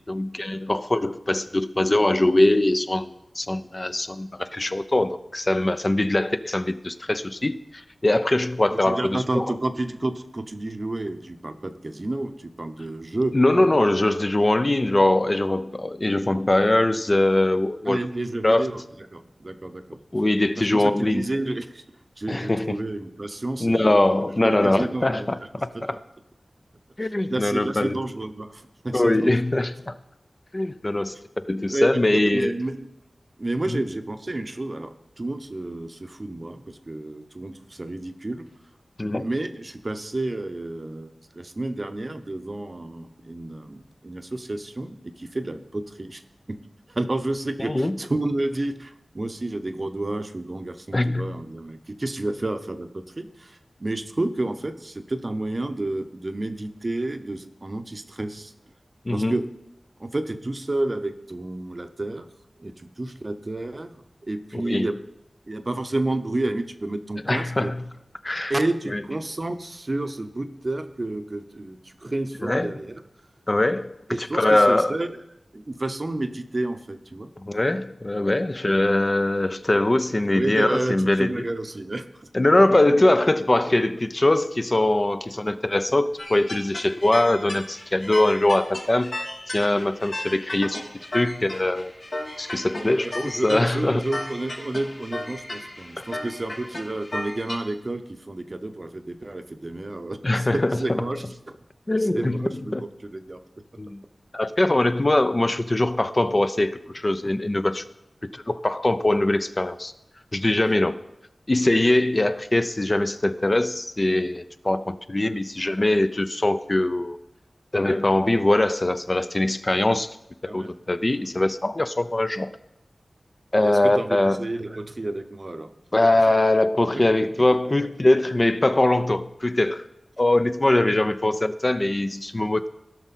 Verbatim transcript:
Donc, euh, parfois, je peux passer deux, trois heures à jouer et sans, sans, euh, sans réfléchir autant. Donc, ça me, ça me vide la tête, ça me vide de stress aussi. Et après, je pourrais Quand faire tu, un dis- peu de attends, attends, sport. quand tu, quand, quand tu dis jouer, tu parles pas de casino, tu parles de jeu. Non, non, non, je, je joue en ligne, genre Age of, Age of Empires, euh, Ah, World les, of les jeux vidéo, Warcraft. d'accord, d'accord, d'accord. Oui, des petits C'est jeux pour ça en que je ligne. disais, j'ai j'ai trouvé une passion, c'est Non, non, non, assez non. dangereux. C'est Non, assez, non, pas assez du dangereux, quoi. tout. C'est Oui. dangereux. Non, non, c'est pas du tout Ouais, ça, mais, mais mais, mais, mais moi, j'ai j'ai pensé à une chose. Alors, tout le monde se, se fout de moi parce que tout le monde trouve ça ridicule. Mais je suis passé euh, la semaine dernière devant un- une, une association et qui fait de la poterie. Alors, je sais que Mhm. tout le monde me dit, moi aussi, j'ai des gros doigts, je suis le grand garçon, tu vois. On me dit, mais qu'est-ce que tu vas faire à faire de la poterie? Mais je trouve qu'en fait, c'est peut-être un moyen de, de méditer de- en anti-stress. Parce que, Mhm. en fait, tu es tout seul avec ton, la terre et tu touches la terre et puis il n'y a, Oui. il y a pas forcément de bruit. À la limite, tu peux mettre ton casque et tu te Oui. concentres sur ce bout de terre que, que tu, tu crées une sphère Ouais, derrière. ouais. Et Et je tu peux. pense que ce euh, serait une façon de méditer, en fait, tu vois. Ouais, ouais, ouais, je, je t'avoue, c'est une Oui, idée, hein, c'est euh, une tu te belle fous de ma idée. gueule aussi. Non, non, pas du tout. Après, tu pourras créer des petites choses qui sont, qui sont intéressantes, que tu pourrais utiliser chez toi, donner un petit cadeau un jour à ta femme. Tiens, ma femme se fait créer ce petit truc. Euh, est-ce que ça te plaît, je Je, pense? je, je, je- honnête- honnête- honnêtement, je pense pas. Je pense que c'est un peu tiré comme les gamins à l'école qui font des cadeaux pour la fête des pères et la fête des mères. C'est c'est moche. C'est moche, mais bon, tu les gardes. Après, honnêtement, moi, je suis toujours partant pour essayer quelque chose, une, une nouvelle chose. Je suis toujours partant pour une nouvelle expérience. Je dis jamais non. Essayer et après, si jamais ça t'intéresse, c'est- tu pourras continuer, mais si jamais tu sens que tu n'avais pas envie, voilà, ça, ça va rester une expérience que tu as eue dans ta vie et ça va se remplir sur un jour. Est-ce que tu as envie Euh, d'essayer la poterie avec moi alors? Bah, la poterie avec toi, peut-être, mais pas pour longtemps, peut-être. Honnêtement, j'avais jamais pensé à ça, mais si tu me motives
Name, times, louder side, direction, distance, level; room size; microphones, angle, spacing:
voice 1, 0.1-9.5 13.3-18.0 18.4-18.7 20.1-21.3 22.3-22.8 23.6-25.2 25.8-26.0 27.0-28.0 28.9-30.0 30.5-31.2 31.4-32.6 33.7-33.8 39.0-39.3 47.6-47.9 50.9-51.3 59.1-59.3 64.5-64.9 67.3-67.8 68.2-68.6 68.9-69.0 72.4-72.7 73.5-75.0 77.4-81.4 82.3-89.1 89.5-90.8 91.1-91.9 92.4-94.0 96.0-96.1 100.2-100.8 101.9-102.4 102.7-102.8 103.8-104.0 104.3-107.8 108.3-109.9 110.3-111.0 111.5-117.2 117.7-120.2 120.4-122.5 123.5-124.5 125.9-129.9 130.2-132.7, left 1 dB, 35° left, 0.4 m, -22 dB
voice 2, 8.8-13.3 17.9-18.8 19.1-20.0 20.6-21.8 22.2-25.3 25.7-26.0 27.3-29.6 31.7-32.9 33.4-38.5 39.1-46.2 46.5-46.6 46.9-58.5 59.1-59.5 60.0-62.3 62.6-63.9 64.2-65.0 65.5-67.7 68.5-73.0 74.1-75.1 75.5-77.3 80.3-82.3 92.8-101.6 102.0-103.4 120.4-120.7 123.6-125.7, right 2 dB, 40° right, 0.7 m, -30 dB
sound 1, 86.2-97.6, left 1 dB, 70° left, 2.4 m, -35 dB
17.0 x 6.0 x 4.1 m
wide cardioid pair, 70°, 0 cm